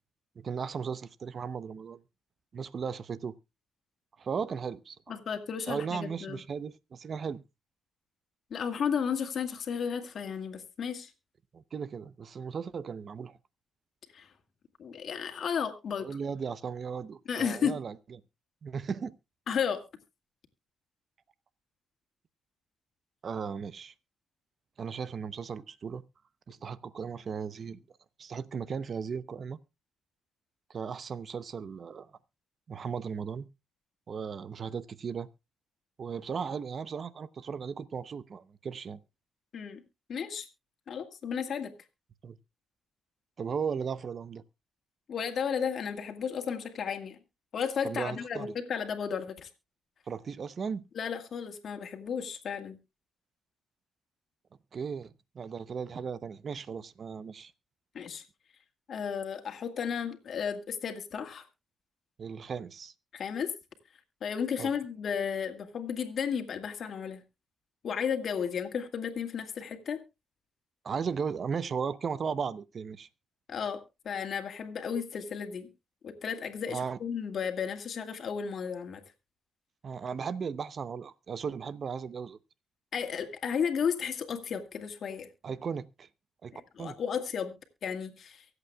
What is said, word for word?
يمكن احسن مسلسل في تاريخ محمد رمضان، الناس كلها شافته، فهو كان حلو ما الصراحه. اتفرجتلوش اه على نعم، حاجة مش مش بصراحة. هادف بس كان حلو. لا هو محمد رمضان شخصيا شخصية غير هادفة يعني، بس ماشي. كده كده بس المسلسل كان معمول حلو. يعني اه برضه. يقول لي ياض يا عصام ياض وبتاع، لا لا جامد. اه. آه ماشي. انا شايف ان مسلسل الاسطوره يستحق قائمه في هذه، يستحق مكان في هذه القائمه كأحسن مسلسل محمد رمضان، ومشاهدات كتيرة. وبصراحة حلو يعني، بصراحة أنا كنت أتفرج عليه كنت مبسوط، ما منكرش يعني. أمم، ماشي خلاص، ربنا يسعدك. طب هو ولا جعفر العمدة ده؟ ولا ده ولا ده، انا ما بحبوش اصلا بشكل عام يعني، ولا طب اتفرجت لو على ده ولا هتختاري، اتفرجت على ده برضه على فكرة. اتفرجتيش أصلا؟ لا لا خالص، ما بحبوش فعلا. أوكي، لا ده كده دي حاجة تانية، ماشي خلاص ما ماشي. ماشي. آه، احط انا آه، السادس صح. الخامس. خامس. طيب ممكن خامس أه. ب- بحب جدا يبقى البحث عن علا. وعايزه اتجوز يعني، ممكن احط الاتنين في نفس الحته. عايز أتجوز، آه، ماشي هو أوكي، ما تبع بعض، أوكي ماشي. اه فانا بحب قوي السلسله دي، والتلات اجزاء آه. شفتهم ب- بنفس شغف اول مره عامه. آه، أنا بحب البحث عن علا أكتر، آه سوري، بحب عايز أتجوز أكتر. عاي- عايزه اتجوز، تحسه اطيب كده شويه. أيكونيك. و- أيكونيك. واطيب يعني.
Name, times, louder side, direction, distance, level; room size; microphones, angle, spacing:
voice 1, 0.4-2.0 2.5-3.4 4.2-5.0 5.7-7.4 11.5-13.4 16.0-18.0 18.6-19.1 23.2-23.9 24.8-26.0 26.5-27.8 28.2-29.6 30.7-32.1 32.7-33.5 34.1-35.3 36.0-39.0 42.2-42.4 43.4-44.4 47.8-48.5 50.1-50.8 54.7-57.5 62.2-62.9 64.6-64.7 70.8-73.1 76.7-77.0 79.8-82.4 85.4-86.1 86.4-87.0, right 6 dB, 45° right, 0.7 m, -36 dB
voice 2, 5.1-6.4 8.5-11.1 14.1-14.3 14.8-16.1 17.3-17.8 19.5-19.8 39.5-39.8 40.1-40.5 40.9-41.7 45.1-47.2 47.5-49.5 50.9-52.8 57.9-58.2 58.9-61.4 63.1-63.5 64.2-67.2 67.8-70.0 73.5-75.7 76.0-79.0 82.9-85.3 86.5-87.5 87.8-88.4, left 7 dB, 55° left, 2.1 m, -33 dB
24.0 x 8.2 x 2.3 m
cardioid pair, 90°, 0 cm